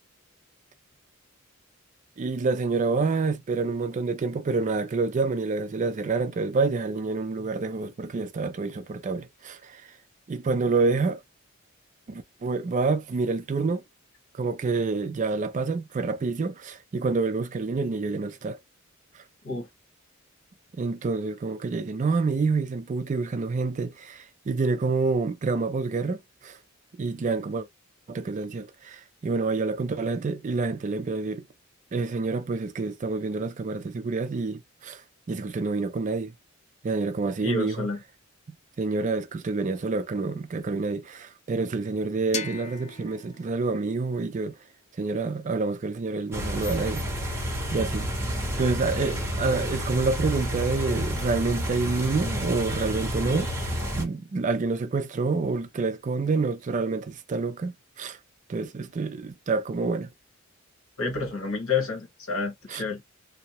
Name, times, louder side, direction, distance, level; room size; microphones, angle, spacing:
voice 1, 2.2-9.8 10.3-11.2 12.1-13.8 14.3-18.6 20.8-26.6 27.0-27.7 28.1-31.4 31.9-35.0 35.3-36.3 36.8-37.9 38.8-44.5 45.0-47.4 47.7-57.7 58.0-58.2 58.5-60.1 62.7-62.8, right 4 dB, 35° right, 0.4 m, -28 dB
voice 2, 37.4-38.0 61.0-63.0, left 4 dB, 85° left, 1.3 m, -29 dB
sound 1, 42.3-45.2, left 5 dB, 30° left, 0.4 m, -40 dB
sound 2, 46.3-54.0, equal, 10° right, 0.7 m, -30 dB
2.7 x 2.0 x 2.8 m
head